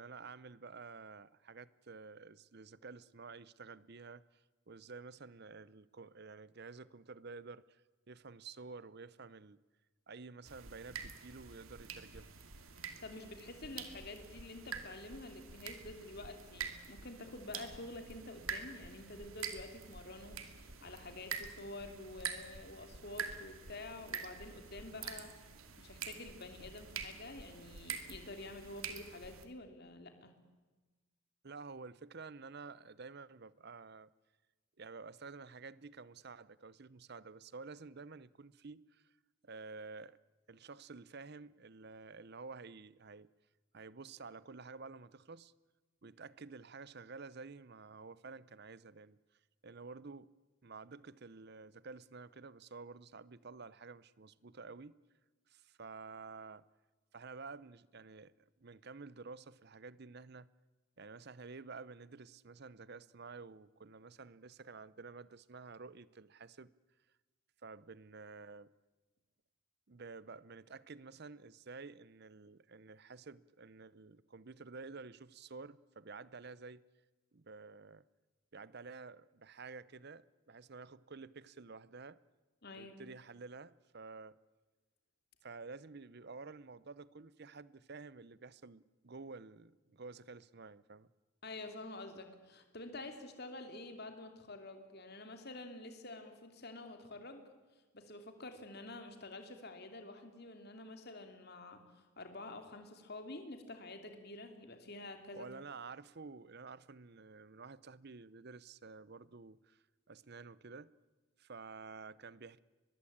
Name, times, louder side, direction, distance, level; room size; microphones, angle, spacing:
voice 1, 0.0-9.6 10.1-12.3 31.4-34.1 34.8-39.1 39.4-40.2 40.5-43.3 43.7-45.5 46.0-49.2 49.6-50.3 50.6-55.0 55.5-56.6 57.1-60.5 61.0-66.7 67.6-68.7 69.9-76.8 77.3-78.0 78.5-82.2 82.7-84.4 85.4-91.1 105.3-110.9 111.4-112.6, right 4 dB, 50° right, 0.7 m, -51 dB
sound 1, 10.4-29.5, right 6 dB, 75° right, 2.4 m, -46 dB
voice 2, 12.8-25.3 25.8-30.3 82.6-83.0 91.4-97.4 97.9-101.8 102.2-105.5, left 2 dB, 45° left, 2.8 m, -48 dB
23.5 x 21.5 x 8.7 m
head